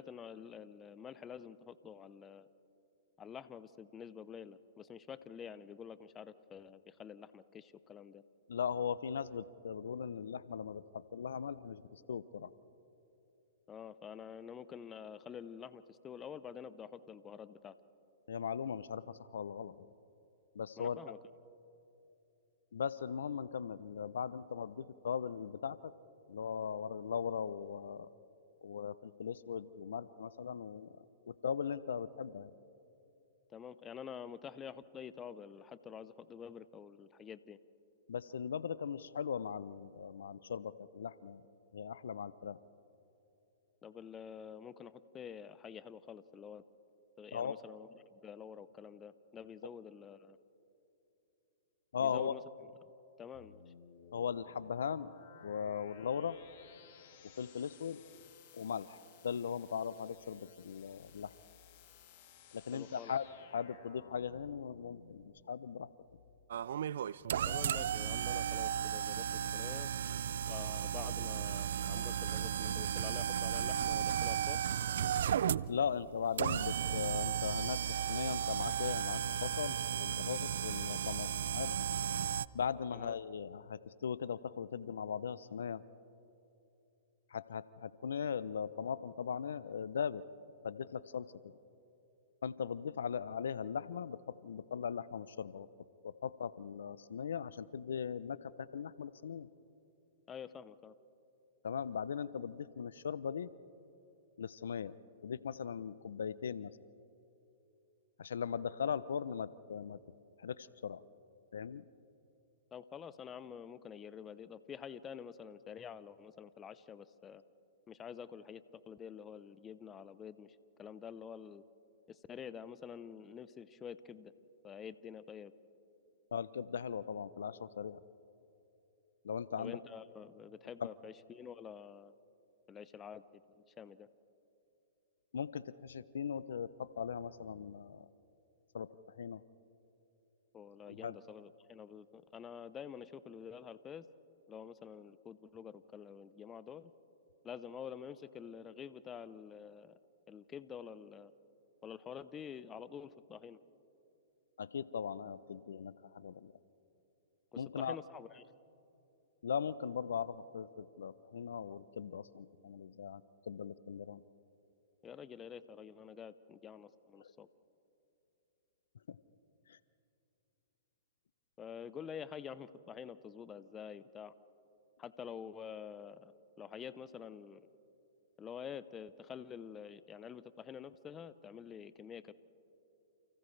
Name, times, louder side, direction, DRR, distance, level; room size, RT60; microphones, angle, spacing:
voice 1, 0.0-2.5 3.2-8.2 13.7-17.7 20.8-21.2 33.5-37.6 43.8-46.6 47.2-50.4 52.0-52.4 53.2-53.7 62.7-63.1 67.4-69.9 70.5-74.6 82.9-83.2 100.3-100.9 112.7-117.4 117.9-121.6 122.1-124.3 124.6-125.5 129.6-132.1 132.7-134.1 140.5-144.1 144.5-146.9 147.4-150.0 150.3-151.3 151.8-153.6 157.5-158.5 165.0-167.5 171.6-174.3 175.0-176.3 176.6-177.7 178.4-182.3, left 8 dB, 20° left, 15 dB, 0.7 m, -48 dB
voice 2, 8.5-12.5 18.3-19.9 20.5-21.0 22.7-25.9 26.3-28.1 28.6-30.9 31.2-32.5 38.1-41.4 41.7-42.6 47.3-47.5 51.9-52.3 54.1-55.1 55.4-56.4 57.4-58.0 58.5-61.3 62.5-63.3 63.5-65.9 75.7-81.8 82.5-85.8 87.3-90.2 90.6-91.3 92.4-95.7 96.0-99.5 101.6-103.5 104.4-104.9 105.2-106.7 108.2-110.0 110.4-111.0 111.5-111.9 126.3-128.0 129.2-129.8 130.8-130.9 135.3-138.1 138.7-139.4 140.9-141.2 154.6-156.5 157.6-158.0 159.4-164.2 167.2-167.3 169.1-169.2 169.7-169.8, left 7 dB, 80° left, 18 dB, 0.6 m, -39 dB
sound 1, 53.3-65.2, left 8 dB, 55° left, 2.8 m, -59 dB
sound 2, 66.5-82.4, right 9 dB, 70° right, 0.4 m, -35 dB
29.5 x 29.5 x 3.3 m, 2.9 s
hypercardioid pair, 125°, 0 cm